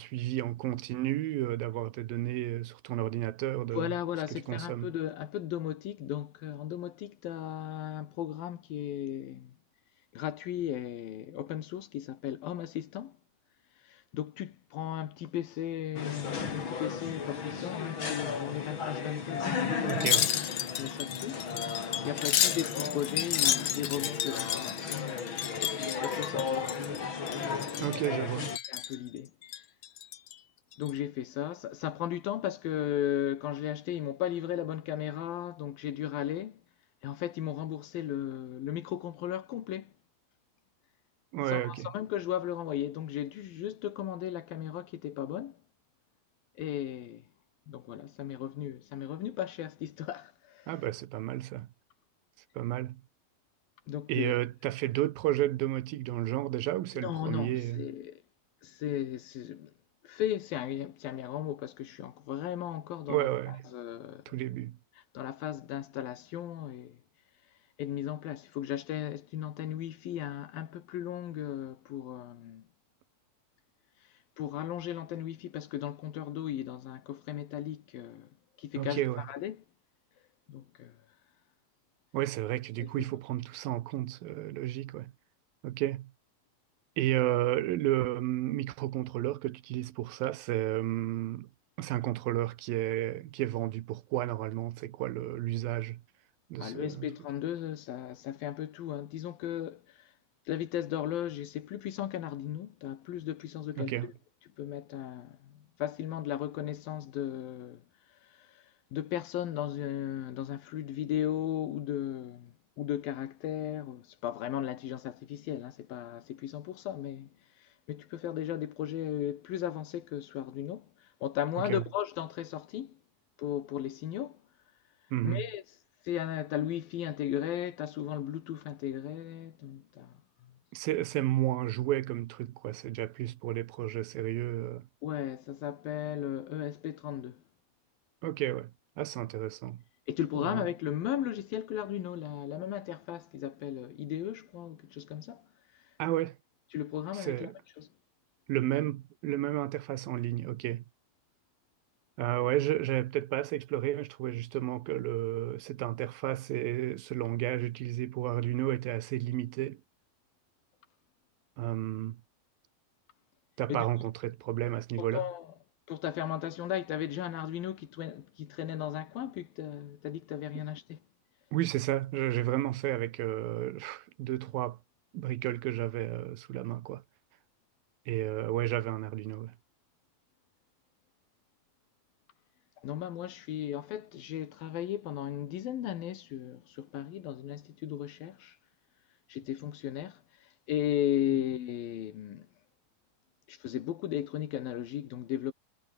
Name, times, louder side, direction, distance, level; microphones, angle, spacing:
voice 1, 0.0-4.0 4.3-4.9 19.8-20.3 27.8-28.6 41.3-41.9 50.7-51.7 52.5-53.0 54.1-57.9 63.1-63.7 64.3-64.8 78.8-79.2 82.1-85.1 85.6-86.1 87.0-91.5 91.8-96.0 96.5-97.1 103.8-104.1 121.6-121.8 125.1-125.5 130.7-134.9 138.2-138.7 139.0-139.8 140.3-140.7 146.0-146.4 147.1-147.5 148.5-150.8 152.2-159.8 161.6-162.2 163.6-165.3 171.5-174.8 175.1-177.0 178.1-179.5, right 15 dB, 90° right, 2.9 m, -32 dB
voice 2, 3.7-9.6 10.1-13.2 13.9-20.1 20.8-21.5 22.0-26.7 27.9-28.0 28.7-29.3 30.8-36.6 37.0-39.9 41.5-45.6 46.6-47.2 47.7-50.7 53.9-54.3 56.9-58.2 58.6-59.7 60.0-63.3 63.7-64.3 65.1-67.0 67.8-72.7 74.4-78.3 78.6-79.6 80.5-81.0 82.8-83.1 96.6-100.1 100.5-104.1 104.6-107.8 108.4-108.6 108.9-117.3 117.9-120.9 121.2-123.0 123.4-124.4 125.2-125.6 126.0-130.5 135.0-137.4 140.1-145.5 146.7-147.5 147.8-147.9 163.7-163.9 165.0-165.5 165.9-171.0 182.8-188.6 189.3-192.5 193.5-195.5, left 11 dB, 85° left, 3.5 m, -36 dB
sound 1, 16.0-28.6, left 6 dB, 35° left, 3.0 m, -35 dB
Wind chime, 19.9-27.0 27.3-28.1 28.4-29.0 29.4-30.3 30.7-30.9, left 11 dB, 60° left, 2.2 m, -32 dB
omnidirectional pair, 4.0 m